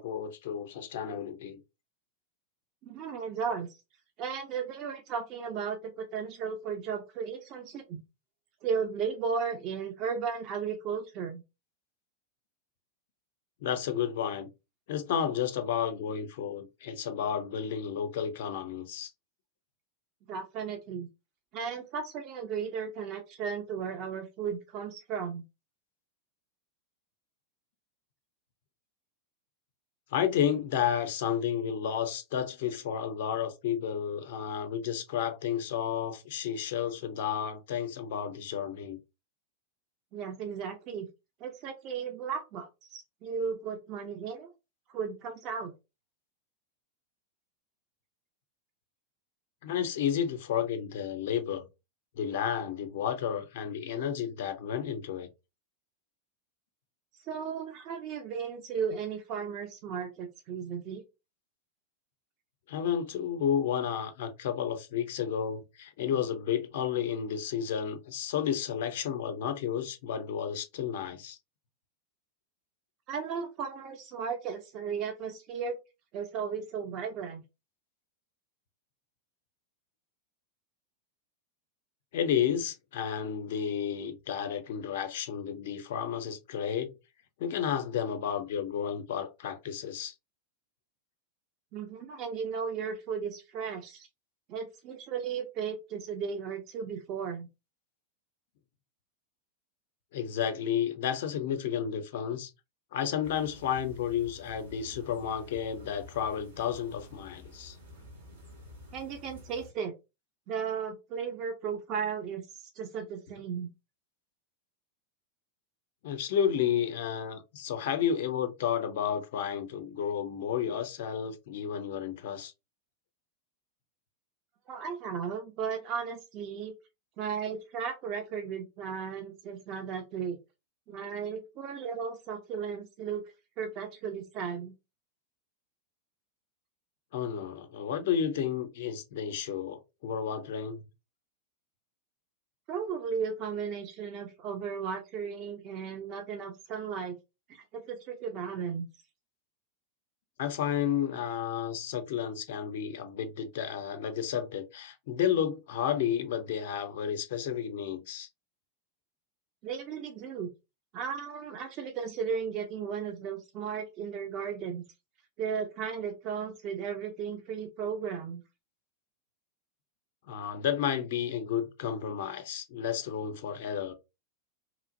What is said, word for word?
goes to sustainability. Mhm, it does. And uh, they were talking about the potential for job creation too. Skilled labor in urban agriculture. That's a good point. It's not just about growing food, it's about building local economies. Definitely. And fostering a greater connection to where our food comes from. I think that's something we lost touch with for a lot of people. Uh, we just grab things off she shelves without things about the journey. Yes, exactly. It's like a black box. You put money in, food comes out. And it's easy to forget the labor, the land, the water, and the energy that went into it. So, have you been to any farmers markets recently? I went to one a, a couple of weeks ago. It was a bit early in the season, so the selection was not huge, but it was still nice. I love farmers markets and the atmosphere is always so vibrant. It is, and the direct interaction with the farmers is great. You can ask them about their growing part practices. Hmm. And you know your food is fresh. It's usually picked just a day or two before. Exactly, that's a significant difference. I sometimes find produce at the supermarket that travel thousands of miles. And you can taste it. The flavor profile is just not the same. Absolutely. Uh, so, have you ever thought about trying to grow more yourself, given your interest? Well, I have, but honestly, my track record with plants is not that great. My poor little succulents look perpetually sad. Oh no, no, no. What do you think is the issue? Overwatering? Probably a combination of overwatering and not enough sunlight. It's a tricky balance. I find uh, succulents can be a bit det- uh, like deceptive. They look hardy, but they have very specific needs. They really do. I'm actually considering getting one of those smart indoor gardens, the kind that comes with everything pre-programmed. Uh, that might be a good compromise. Less room for error.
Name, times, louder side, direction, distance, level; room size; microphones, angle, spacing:
voice 1, 0.0-1.6 13.6-14.5 14.9-19.1 30.1-39.0 49.6-51.7 52.2-55.3 62.7-71.4 82.1-86.9 87.4-90.1 100.1-102.5 102.9-107.8 116.0-122.5 137.1-140.8 150.4-158.3 170.3-173.9, left 8 dB, 55° left, 0.5 m, -32 dB
voice 2, 2.8-3.8 4.2-8.0 8.6-11.4 20.3-21.1 21.5-25.4 40.1-41.1 41.4-44.5 44.9-45.7 57.2-61.0 73.1-75.8 76.1-77.4 91.7-94.1 94.5-97.5 108.9-109.9 110.5-113.7 124.7-126.7 127.2-130.4 130.9-133.2 133.6-134.7 142.7-147.2 147.5-148.9 159.6-160.5 160.9-164.8 165.4-168.4, right 6 dB, 40° right, 0.5 m, -35 dB
sound 1, 103.2-109.7, left 1 dB, 70° right, 1.2 m, -50 dB
2.9 x 2.4 x 2.5 m
figure-of-eight pair, 90°, 0 cm